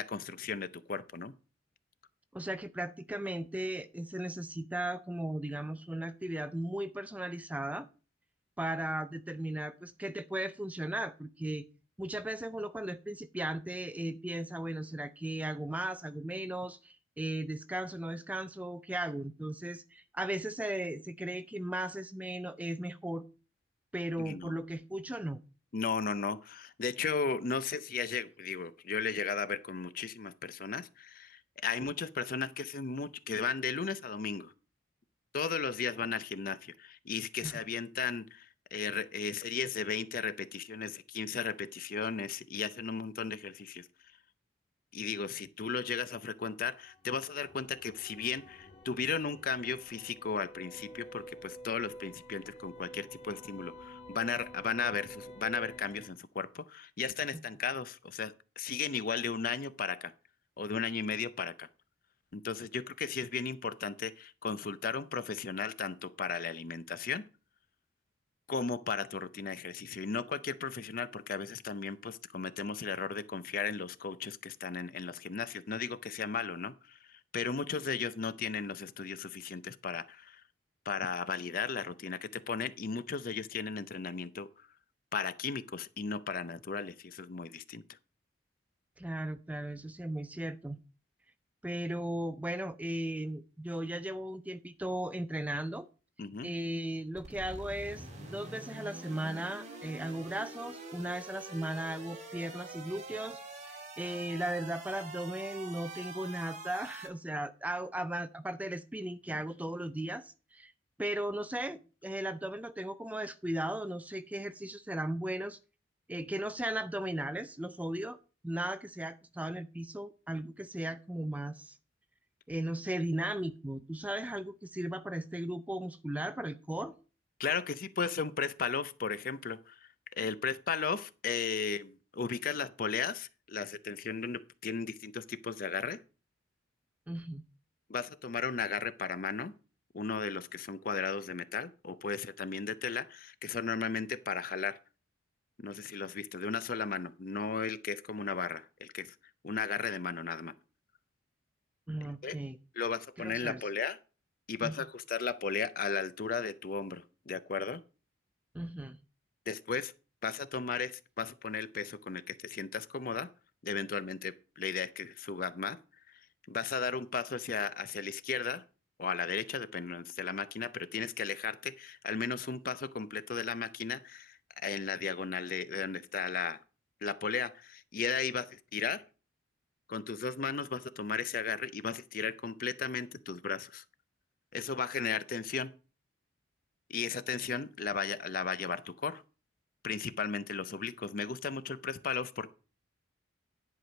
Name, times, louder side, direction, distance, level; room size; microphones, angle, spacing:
voice 1, 0.0-1.3 24.2-24.5 25.7-34.5 35.3-43.8 44.9-60.1 60.6-61.7 62.3-67.2 68.5-77.0 77.3-80.4 80.9-84.7 85.1-87.8 96.2-96.5 127.4-129.8 130.1-136.0 137.9-139.5 139.9-144.8 145.6-149.1 149.4-150.5 152.2-152.4 152.8-154.0 154.5-157.8 159.5-159.9 160.2-163.3 163.6-165.8 166.5-168.6 169.0-176.6 177.0-179.0 179.9-183.8 184.5-185.7 186.9-189.2 189.8-192.5, left 5 dB, 50° left, 0.5 m, -35 dB
voice 2, 2.3-7.9 8.6-11.6 12.0-23.2 23.9-25.4 37.4-37.6 89.0-90.8 91.6-95.9 96.4-103.4 103.7-110.7 111.0-115.6 116.1-118.2 118.4-121.8 122.5-126.9 137.1-137.4 151.9-152.6 153.2-153.6 154.6-154.8 158.5-159.0, right 1 dB, 10° right, 0.4 m, -37 dB
sound 1, 46.5-56.1, equal, 30° left, 1.4 m, -50 dB
sound 2, 97.1-107.1, right 2 dB, 40° right, 2.2 m, -46 dB
10.5 x 4.8 x 6.2 m
head